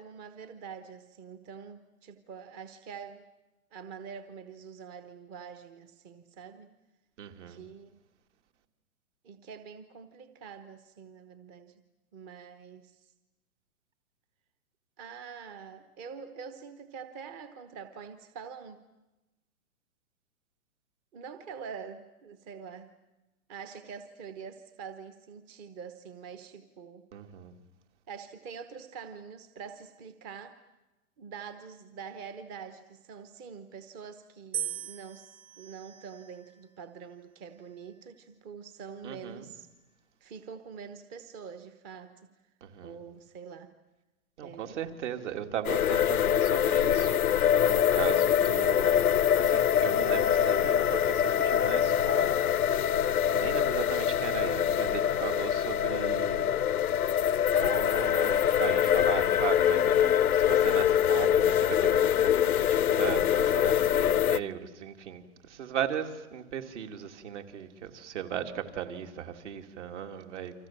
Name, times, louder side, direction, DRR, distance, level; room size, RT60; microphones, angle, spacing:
voice 1, 0.0-3.3 3.7-6.7 7.5-8.0 9.2-11.8 12.1-13.1 15.0-18.8 21.1-22.9 23.5-27.0 28.1-30.6 31.2-35.3 35.6-39.7 40.2-42.2 42.8-43.7 44.4-44.9 47.0-47.2 47.6-47.9, right 6 dB, 20° right, 9 dB, 1.0 m, -45 dB
voice 2, 7.2-7.6 27.1-27.5 39.0-39.5 42.6-43.0 44.4-47.2 47.5-49.1 49.4-52.4 53.3-56.5 57.6-70.5, right 9 dB, 55° right, 6 dB, 2.8 m, -37 dB
sound 1, 34.5-36.7 37.5-38.1, right 9 dB, 75° right, 3.3 m, -40 dB
sound 2, 45.6-64.4, left 9 dB, 85° left, 0.9 m, -24 dB
29.5 x 25.0 x 7.5 m, 1.1 s
hypercardioid pair, 150°, 43 cm